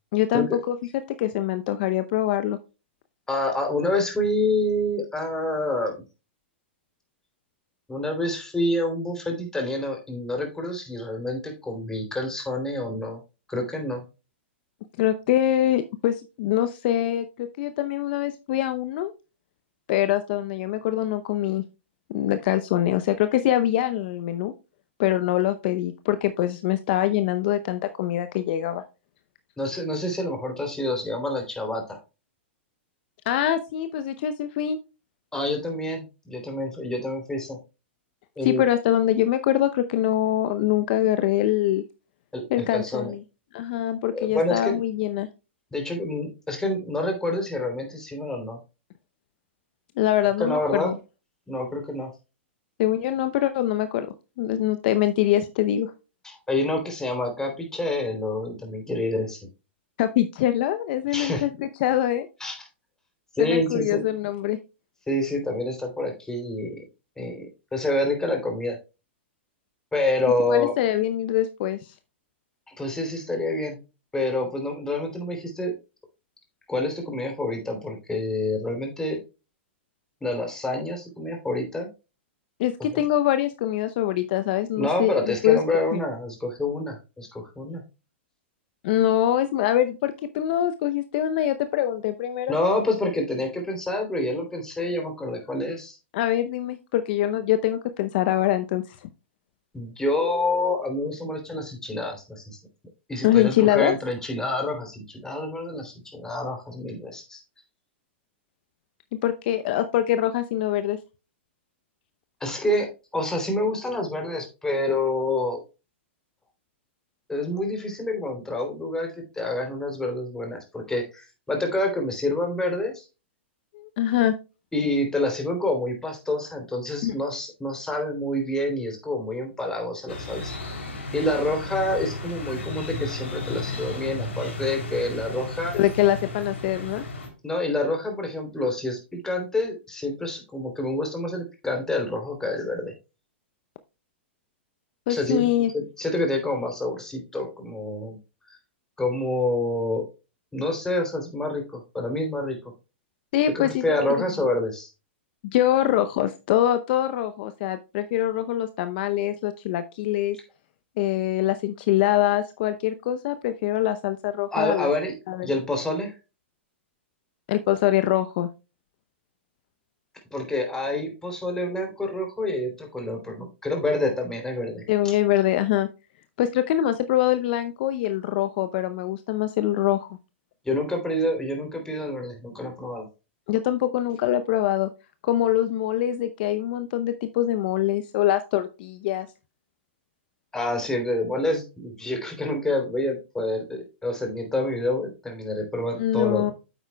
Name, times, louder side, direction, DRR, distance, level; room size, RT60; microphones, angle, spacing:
voice 1, 0.1-0.8 1.2-2.6 15.0-19.1 19.9-21.6 22.1-24.5 25.0-28.8 33.3-34.8 38.4-41.8 42.5-43.2 43.5-45.3 50.0-50.9 52.8-54.1 54.4-55.9 60.0-62.3 63.4-64.6 70.5-71.8 82.6-85.6 85.9-86.0 88.8-92.5 96.1-99.1 103.2-103.9 109.2-111.0 123.7-124.3 127.0-127.1 135.7-137.0 145.1-145.7 153.3-154.0 155.5-160.4 161.0-164.9 165.3-165.5 167.5-168.5 174.9-175.9 176.4-180.1 183.5-184.9 185.2-189.3 196.0-196.5, left 12 dB, 55° left, 10 dB, 0.7 m, -24 dB
voice 2, 3.3-6.0 7.9-13.2 13.5-14.0 29.6-32.0 35.3-37.6 38.4-38.8 42.3-43.1 44.1-44.8 45.7-48.6 50.4-50.9 51.5-52.1 56.2-59.4 61.1-61.4 62.4-62.7 63.3-64.0 65.1-66.8 67.2-67.5 67.7-68.8 69.9-70.7 72.7-73.8 74.1-75.7 76.7-79.2 80.2-81.9 82.9-83.0 84.8-87.8 92.5-96.0 99.7-102.6 103.1-107.4 112.4-115.6 117.3-123.0 124.7-130.5 131.1-135.7 137.4-142.9 145.1-145.4 145.7-148.2 148.5-148.6 149.0-150.0 150.5-152.6 153.5-154.9 164.5-165.2 165.4-166.1 170.3-175.1 180.6-183.1 190.5-196.5, left 2 dB, 10° left, 2 dB, 3.2 m, -27 dB
sound 1, 130.1-137.3, left 2 dB, 85° left, 3.0 m, -34 dB
9.1 x 8.0 x 2.2 m, 0.29 s
hypercardioid pair, 115°, 6 cm